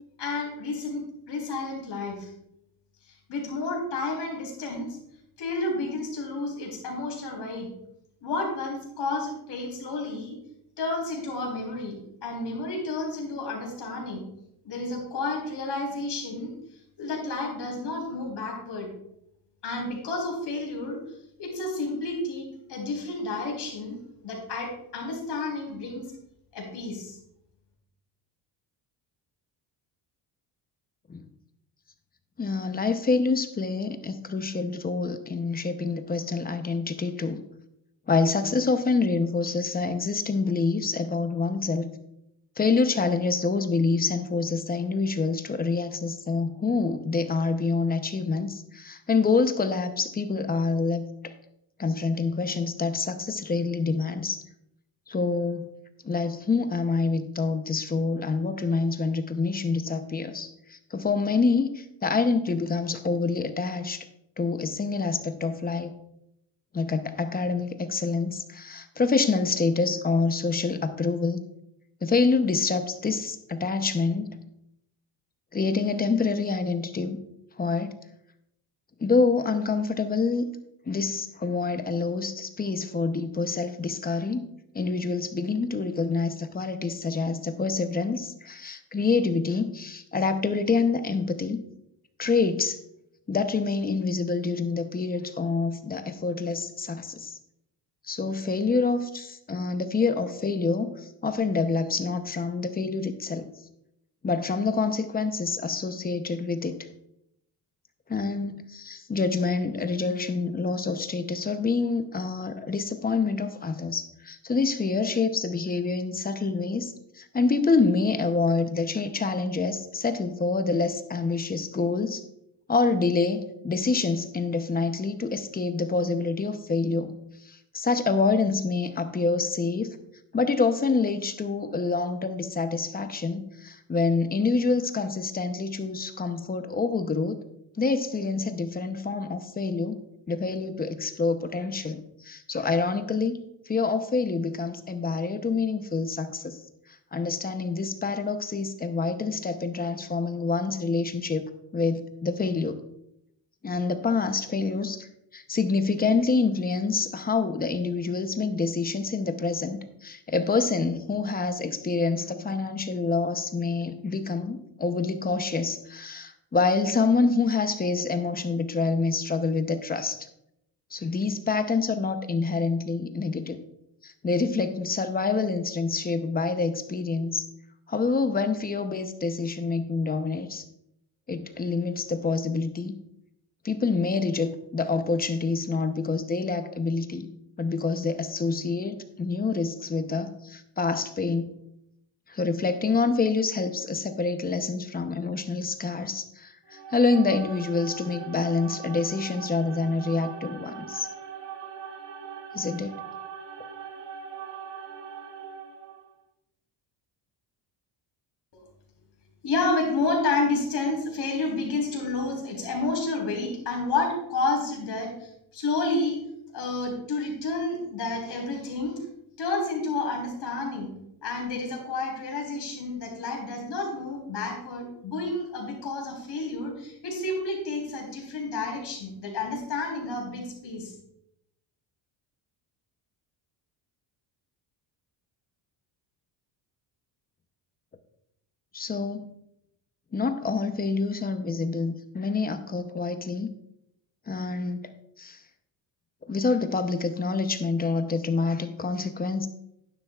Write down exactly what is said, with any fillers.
and recent, resilient life. With more time and distance, failure begins to lose its emotional weight. What once caused pain slowly turns into a memory, and memory turns into understanding. There is a quiet realization that life does not move backward, and because of failure, it's a simply take a different direction. That I- understanding brings a peace. Yeah, life failures play a crucial role in shaping the personal identity too. While success often reinforces the existing beliefs about oneself, failure challenges those beliefs and forces the individuals to reaccess the who they are beyond achievements. When goals collapse, people are left confronting questions that success rarely demands. So, like, who am I without this role, and what remains when recognition disappears? So, for many, the identity becomes overly attached to a single aspect of life, like ac- academic excellence, professional status, or social approval. The failure disrupts this attachment, creating a temporary identity void. Though uncomfortable, this void allows the space for deeper self discovery. Individuals begin to recognize the qualities such as the perseverance, creativity, adaptability, and the empathy, traits that remain invisible during the periods of the effortless success. So, failure of uh, the fear of failure often develops not from the failure itself, but from the consequences associated with it, and judgment, rejection, loss of status, or being uh, disappointment of others. So this fear shapes the behavior in subtle ways, and people may avoid the cha- challenges, settle for the less ambitious goals, or delay decisions indefinitely to escape the possibility of failure. Such avoidance may appear safe, but it often leads to long term dissatisfaction. When individuals consistently choose comfort over growth, they experience a different form of failure, the failure to explore potential. So, ironically, fear of failure becomes a barrier to meaningful success. Understanding this paradox is a vital step in transforming one's relationship with the failure. And the past failures significantly influence how the individuals make decisions in the present. A person who has experienced the financial loss may become overly cautious, while someone who has faced emotional betrayal may struggle with the trust. So these patterns are not inherently negative. They reflect survival instincts shaped by the experience. However, when fear based decision making dominates, it limits the possibility. People may reject the opportunities not because they lack ability, but because they associate new risks with the past pain. So, reflecting on failures helps us separate lessons from emotional scars, allowing the individuals to make balanced decisions rather than reactive ones. Isn't it? Yeah, with more time distance, failure begins to lose its emotional weight, and what caused that slowly uh, to return that everything turns into a understanding, and there is a quiet realization that life does not move backward, going uh, because of failure. It simply takes a different direction. That understanding uh, brings peace. So, not all failures are visible, many occur quietly and without the public acknowledgement or the dramatic consequence.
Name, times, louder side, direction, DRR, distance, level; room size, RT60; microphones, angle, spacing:
voice 1, 0.2-2.3 3.3-5.0 5.4-7.7 8.2-10.4 10.8-14.2 14.6-16.5 17.0-18.9 19.6-21.0 21.4-24.0 24.2-26.1 26.5-27.2 208.5-208.6 209.4-216.2 216.5-219.0 219.4-220.9 221.2-230.9, left 3 dB, 60° left, 0 dB, 3.7 m, -30 dB
voice 2, 32.4-37.4 38.1-41.9 42.6-51.3 51.8-54.4 55.1-55.7 56.0-64.1 64.4-66.0 66.7-71.4 72.0-74.3 75.5-77.2 77.6-77.9 79.0-80.5 80.9-84.5 84.7-91.6 92.2-92.8 93.3-97.4 98.1-103.5 104.2-106.8 108.1-122.2 122.7-127.1 127.4-130.0 130.3-137.4 137.8-140.0 140.3-143.4 143.7-146.6 147.1-152.8 153.6-155.1 155.3-170.3 170.9-173.6 174.0-177.4 177.9-180.6 181.3-182.9 183.6-187.3 187.6-191.5 192.3-201.1 202.5-202.9 238.7-239.3 240.1-243.5 244.3-244.9 245.2-245.4 246.3-249.5, left 4 dB, 20° left, 9 dB, 0.7 m, -27 dB
sound 1, 196.6-206.1, right 7 dB, 60° right, 2.3 m, -41 dB
11.5 x 10.0 x 2.4 m, 0.78 s
cardioid pair, 130°, 46 cm